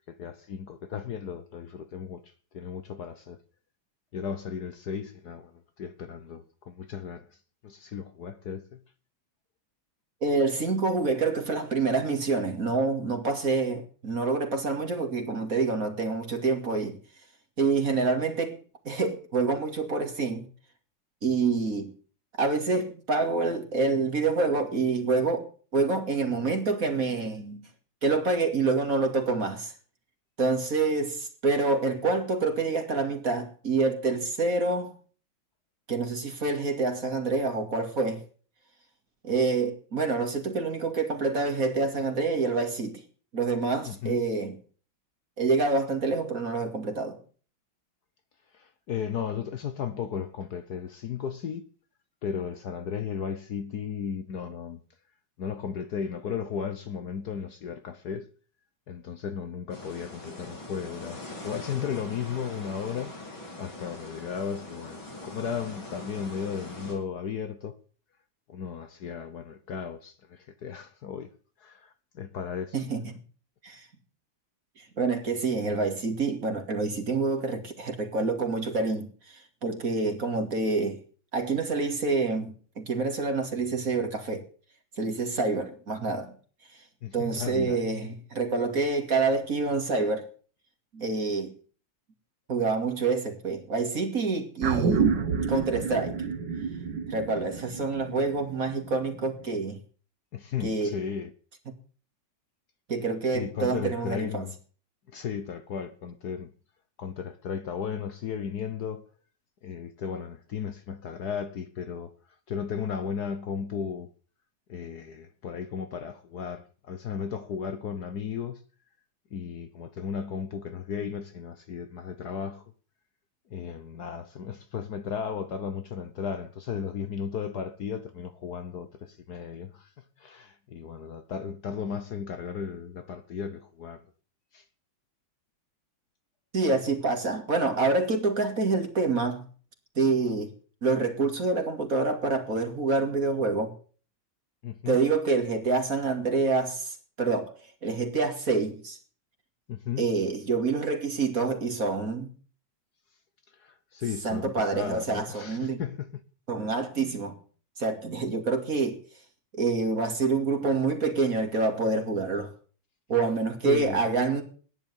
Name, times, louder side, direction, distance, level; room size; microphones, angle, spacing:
voice 1, 0.1-3.4 4.1-7.3 7.6-8.8 43.8-44.2 48.5-51.7 52.2-54.8 55.4-58.3 58.9-63.2 63.6-67.8 68.5-71.3 71.6-72.8 87.0-87.8 100.3-101.3 103.3-104.6 105.1-106.5 107.0-109.0 109.6-112.1 112.5-114.1 114.7-118.6 119.3-122.7 123.5-134.0 134.5-134.6 144.6-145.0 149.7-150.0 153.5-156.2 163.7-164.0, left 7 dB, 60° left, 1.3 m, -35 dB
voice 2, 10.2-17.0 17.6-18.6 18.8-20.5 21.2-21.9 22.4-27.7 28.0-29.7 30.4-34.9 35.9-38.2 39.2-43.0 43.3-44.6 45.4-47.2 72.7-73.1 73.6-73.8 75.0-81.0 81.3-84.4 85.0-86.4 87.1-90.3 90.9-91.5 92.5-95.1 95.5-96.2 97.1-99.8 100.6-100.9 102.9-104.5 136.5-139.4 140.0-140.5 140.8-143.7 144.9-147.5 147.8-149.0 150.0-152.3 154.2-155.8 156.5-157.4 157.8-159.0 159.6-162.5 163.1-164.4, right 3 dB, 45° right, 2.8 m, -27 dB
sound 1, 59.7-66.9, left 2 dB, 80° left, 5.5 m, -42 dB
sound 2, 94.6-99.2 99.5-99.6, right 6 dB, 60° right, 2.0 m, -29 dB
14.5 x 10.5 x 7.0 m
omnidirectional pair, 2.2 m